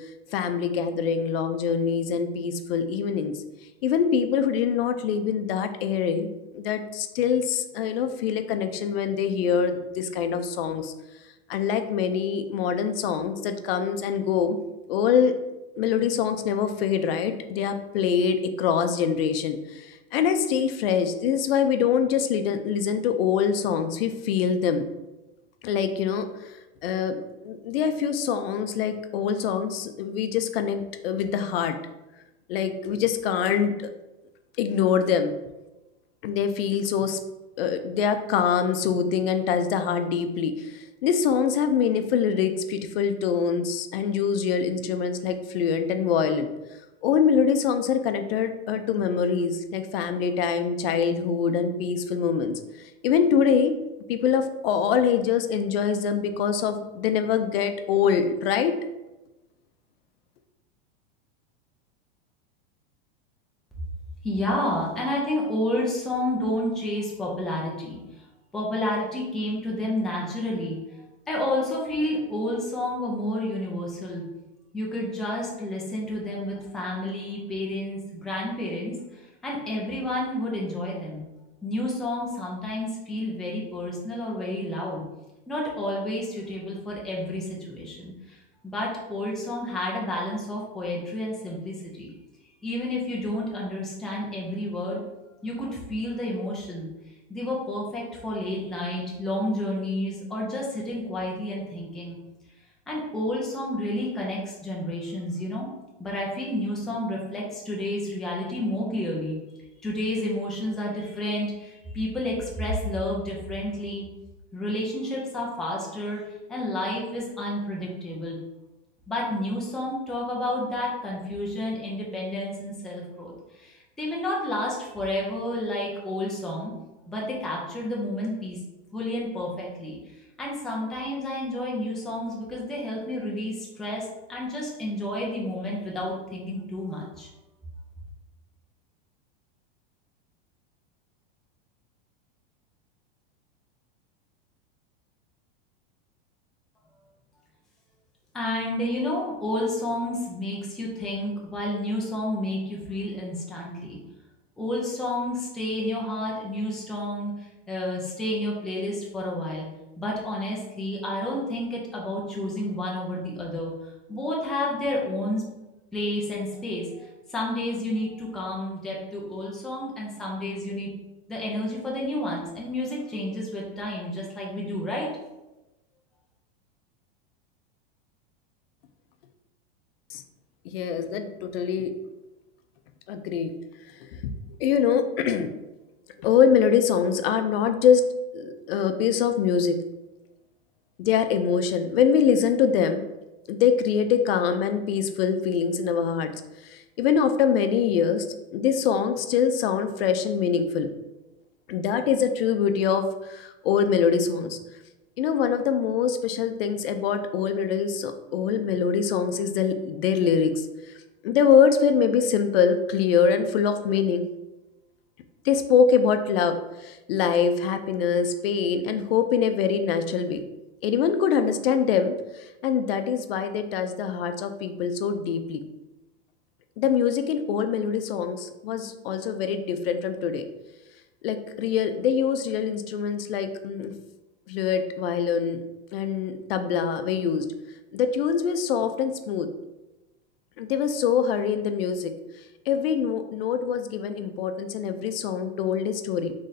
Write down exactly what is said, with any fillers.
family gathering, long journeys, and peaceful evenings. Even people who did not live in that area, that still uh, you know feel a connection when they hear this kind of songs. Unlike many modern songs that comes and go, all melody songs never fade, right? They are played across generation and I stay fresh. This is why we don't just listen, listen to old songs, we feel them. Like you know uh, there are few songs like old songs we just connect uh, with the heart, like we just can't ignore them. They feel so sp- uh, they are calm, soothing, and touch the heart deeply. These songs have meaningful lyrics, beautiful tones, and use real instruments like fluent and violin. All melody songs are connected uh, to memories like family time, childhood, and peaceful moments. Even today, people of all ages enjoys them because of they never get old, right? Yeah, and I think old songs don't chase popularity. Popularity came to them naturally. I also feel old songs were more universal. You could just listen to them with family, parents, grandparents, and everyone would enjoy them. New songs sometimes feel very personal or very loud, not always suitable for every situation. But old song had a balance of poetry and simplicity. Even if you don't understand every word, you could feel the emotion. They were perfect for late night, long journeys, or just sitting quietly and thinking. An old song really connects generations, you know. But I feel new song reflects today's reality more clearly. Today's emotions are different, people express love differently, relationships are faster, and life is unpredictable. But new songs talk about that confusion, independence, and self-growth. They may not last forever like old song, but they capture the moment peacefully and perfectly. And sometimes I enjoy new songs because they help me release stress and just enjoy the moment without thinking too much. And you know, old songs makes you think while new song make you feel instantly. Old songs stay in your heart, new song uh, stay in your playlist for a while. But honestly, I don't think it about choosing one over the other. Both have their own s- place and space. Some days you need to calm depth to old song, and some days you need the energy for the new ones. And music changes with time, just like we do, right? Yes, that totally agree. You know, all melody songs are not just a piece of music, they are emotion. When we listen to them, they create a calm and peaceful feelings in our hearts. Even after many years, these songs still sound fresh and meaningful. That is a true beauty of old melody songs. You know, one of the most special things about old melody, so- old melody songs is the, their lyrics. The words were maybe simple, clear, and full of meaning. They spoke about love, life, happiness, pain, and hope in a very natural way. Anyone could understand them, and that is why they touch the hearts of people so deeply. The music in old melody songs was also very different from today. Like real, they use real instruments like mm, flute, violin, and tabla were used. The tunes were soft and smooth. They were so hurried in the music. Every no- note was given importance and every song told a story.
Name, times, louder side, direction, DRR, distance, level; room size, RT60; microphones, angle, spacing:
voice 1, 0.3-3.4 3.8-6.3 6.5-10.9 11.5-14.6 14.9-15.3 15.8-24.9 25.6-26.6 26.8-31.8 32.5-33.9 34.6-35.3 36.2-37.2 37.6-46.5 47.0-52.6 53.0-53.8 54.1-58.7 180.1-180.2 180.7-181.9 183.1-183.5 184.6-185.5 186.2-188.0 188.3-189.8 191.0-193.1 193.5-196.3 196.6-198.3 198.5-200.9 201.7-204.6 205.2-210.7 211.2-214.2 215.4-220.4 220.8-225.6 226.8-230.4 231.2-233.9 234.5-235.6 235.9-237.5 237.9-239.5 240.6-242.1 242.7-246.3, left 7 dB, 75° left, 8 dB, 0.5 m, -24 dB
voice 2, 64.2-68.0 68.5-70.8 71.3-74.2 74.7-81.2 81.6-85.0 85.5-88.4 88.6-92.1 92.6-95.0 95.4-96.9 97.3-102.2 102.9-105.7 106.0-109.4 109.8-114.0 114.5-116.2 116.5-118.4 119.1-126.7 127.1-128.6 128.9-130.0 130.4-137.3 148.3-154.0 154.6-159.7 160.0-163.7 164.1-165.4 165.9-170.9 171.3-175.1, left 1 dB, ahead, -4 dB, 0.3 m, -30 dB
3.8 x 3.2 x 2.6 m, 1.0 s
supercardioid pair, 150°, 30 cm